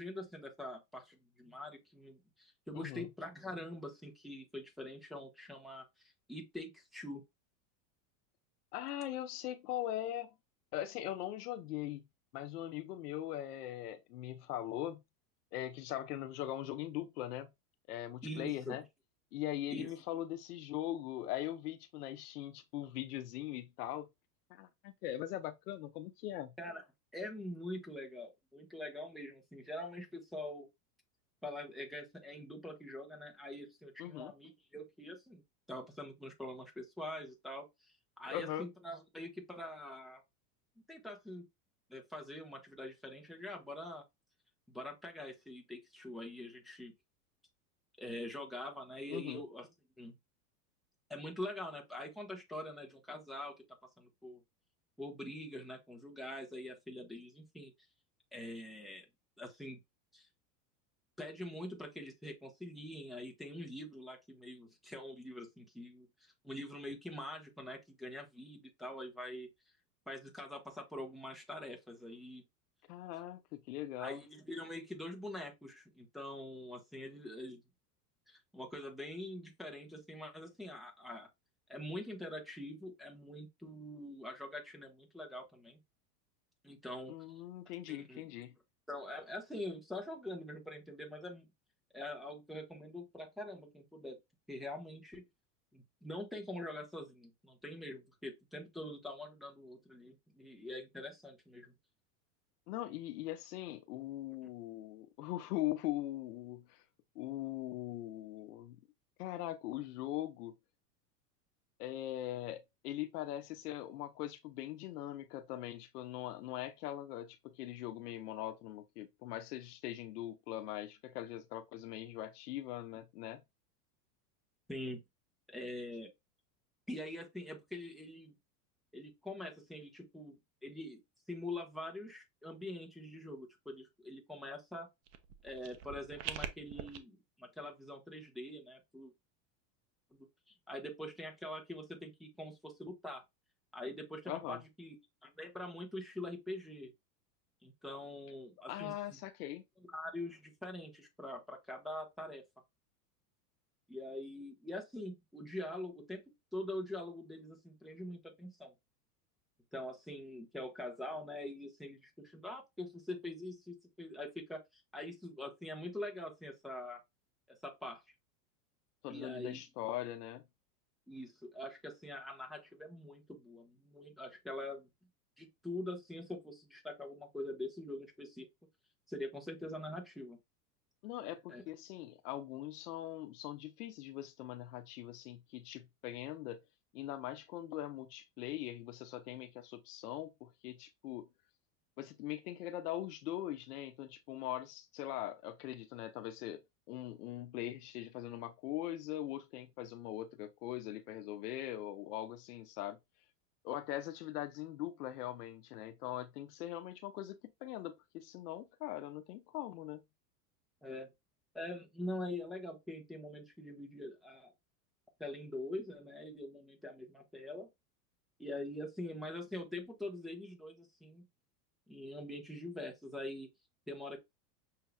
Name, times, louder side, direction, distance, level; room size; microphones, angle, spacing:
voice 1, 0.0-5.8 6.3-7.2 18.2-18.8 19.7-19.9 26.6-26.8 27.1-30.7 31.4-35.4 35.7-37.9 38.2-40.2 40.9-41.5 41.9-44.0 44.7-46.9 48.0-49.7 50.0-50.1 51.1-53.5 54.0-54.4 55.0-57.7 58.3-59.0 59.4-59.8 60.1-60.3 61.2-69.5 70.1-72.4 74.0-77.6 78.3-81.3 81.7-85.8 86.6-87.1 87.9-88.5 88.9-91.4 91.9-94.2 94.5-95.2 95.7-101.7 124.7-125.0 125.5-126.1 126.9-128.3 128.9-130.4 130.6-131.0 131.3-134.9 135.4-139.1 140.2-140.3 140.7-143.2 143.7-145.0 145.2-146.9 147.6-149.2 149.9-152.4 153.9-156.2 156.5-158.7 159.7-167.0 167.5-168.0 169.1-169.6 171.1-174.9 175.4-178.5 179.1-180.4 181.5-181.6 210.8-211.1 211.5-214.5 215.2-217.7 218.4-221.3 221.9-223.5 223.9-224.2, left 1 dB, ahead, 1.0 m, -44 dB
voice 2, 2.7-3.1 8.7-10.3 10.7-12.1 12.3-15.0 15.5-17.5 17.9-18.8 19.3-24.1 24.5-26.5 34.0-34.3 38.3-38.7 49.1-49.4 72.9-74.2 87.1-88.5 102.7-106.8 107.1-108.8 109.2-110.6 111.8-123.4 144.3-144.6 148.7-149.6 169.0-170.4 181.0-186.6 186.9-191.3 192.0-196.6 196.9-203.0 203.6-210.0, left 13 dB, 70° left, 0.8 m, -41 dB
sound 1, 135.1-137.0, right 10 dB, 35° right, 0.5 m, -43 dB
6.4 x 2.8 x 2.2 m
supercardioid pair, 135°, 48 cm